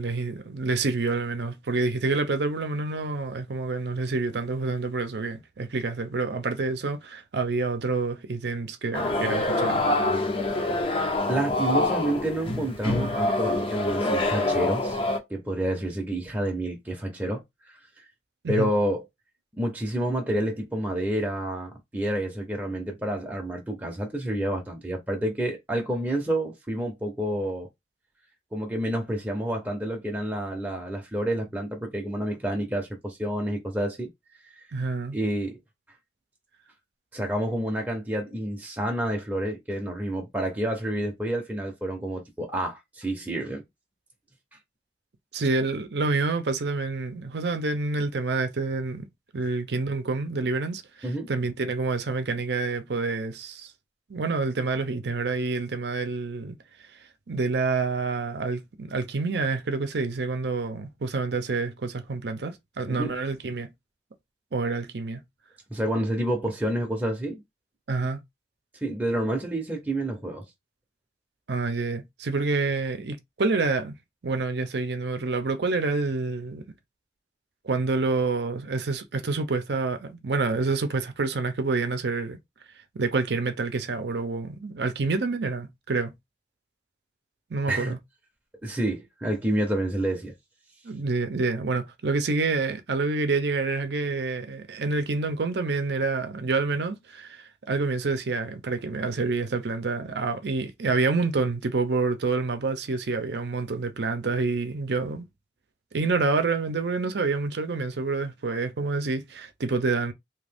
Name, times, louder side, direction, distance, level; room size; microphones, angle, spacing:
voice 1, 0.0-9.8 18.4-18.7 34.7-35.2 45.3-53.7 54.1-56.6 57.3-63.7 64.5-65.2 67.9-68.2 71.5-73.9 74.2-76.6 77.6-82.4 82.9-86.1 87.5-88.0 90.8-105.3 105.9-110.1, right 3 dB, 65° right, 0.6 m, -28 dB
sound 1, 8.9-15.2, left 2 dB, 30° left, 0.5 m, -25 dB
voice 2, 11.3-15.0 15.3-18.0 18.5-19.0 19.6-27.7 28.5-34.1 35.1-35.6 37.1-43.6 51.0-51.3 62.9-63.1 65.7-67.4 68.8-70.4 87.7-87.9 88.6-90.3, right 1 dB, 10° right, 0.7 m, -29 dB
2.9 x 2.5 x 3.4 m
head